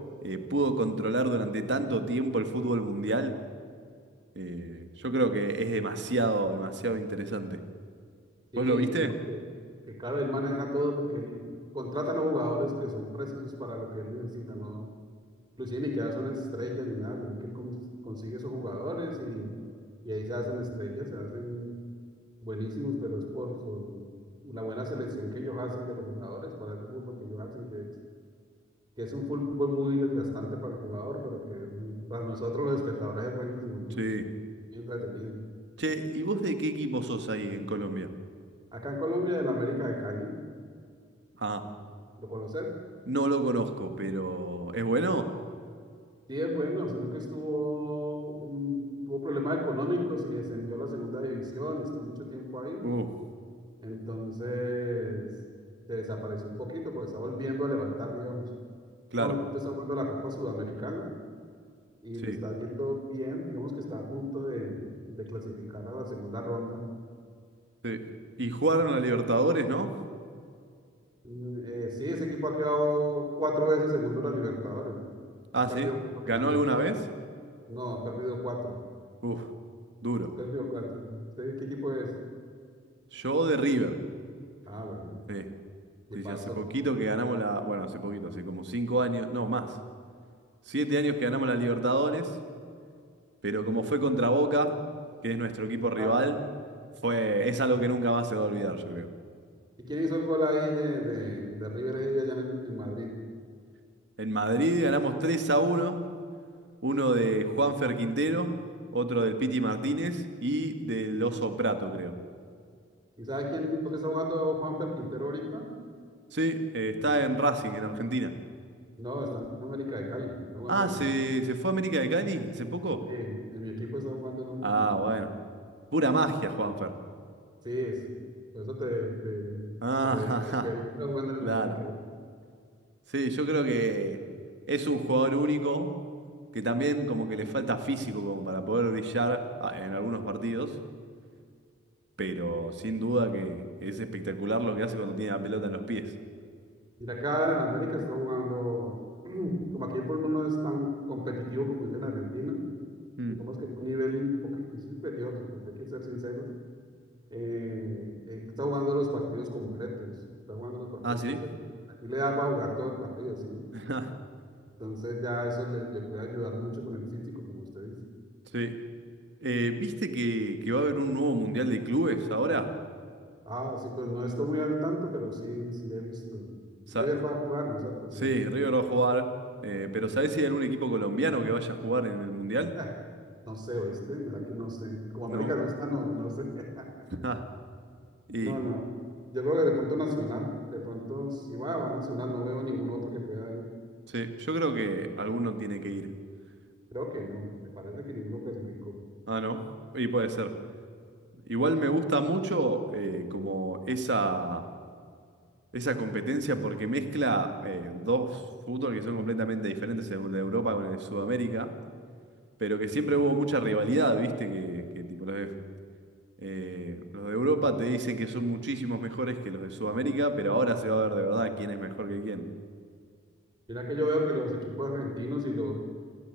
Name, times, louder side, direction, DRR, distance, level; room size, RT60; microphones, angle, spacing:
voice 1, 0.2-3.3 4.4-7.6 8.6-9.1 34.0-34.3 35.8-38.1 41.4-41.6 43.1-45.3 52.8-53.1 59.1-59.3 62.2-62.4 67.8-68.1 68.4-69.9 75.5-75.9 76.3-77.0 79.2-79.5 80.0-80.3 83.1-84.0 85.3-85.5 86.1-89.7 90.7-92.3 93.4-94.8 95.2-96.4 97.0-99.1 104.2-106.1 106.8-108.5 108.9-112.1 116.3-118.3 120.7-123.0 124.6-125.3 125.9-126.9 129.8-130.7 131.4-131.7 133.1-134.2 134.7-135.9 136.5-140.7 142.2-146.1 153.2-153.4 161.0-161.4 163.7-164.1 168.5-168.8 169.4-172.7 176.9-177.1 178.2-179.3 179.6-182.8 185.3-185.5 187.1-187.4 188.3-188.5 194.1-196.1 199.3-199.6 199.9-200.5 201.5-204.6 205.7-208.4 208.7-211.7 212.6-215.5 216.4-222.5, right 2 dB, 70° right, 8 dB, 2.1 m, -28 dB
voice 2, 8.5-9.0 9.3-9.4 9.9-14.9 15.6-19.5 20.0-21.8 22.4-24.0 24.4-27.9 29.0-34.0 34.3-34.4 34.7-35.4 38.7-40.3 42.2-42.7 46.3-52.8 53.8-55.3 55.9-58.5 59.2-61.1 62.0-66.9 71.2-75.0 75.5-76.0 76.3-76.6 77.7-78.8 80.4-81.1 81.4-82.1 84.7-85.2 86.1-86.6 96.0-96.2 99.8-103.1 113.2-115.7 119.0-121.1 123.0-125.0 127.6-128.1 128.5-129.7 130.0-130.3 130.6-132.0 147.0-152.6 153.3-156.5 157.3-160.2 160.5-161.4 162.0-163.6 164.8-168.0 173.5-176.5 176.9-178.3 182.8-182.9 183.5-186.9 188.4-188.8 189.3-193.7 196.9-199.0 223.7-225.7, equal, 25° right, 2 dB, 4.3 m, -33 dB
29.0 x 14.5 x 8.2 m, 2.1 s
head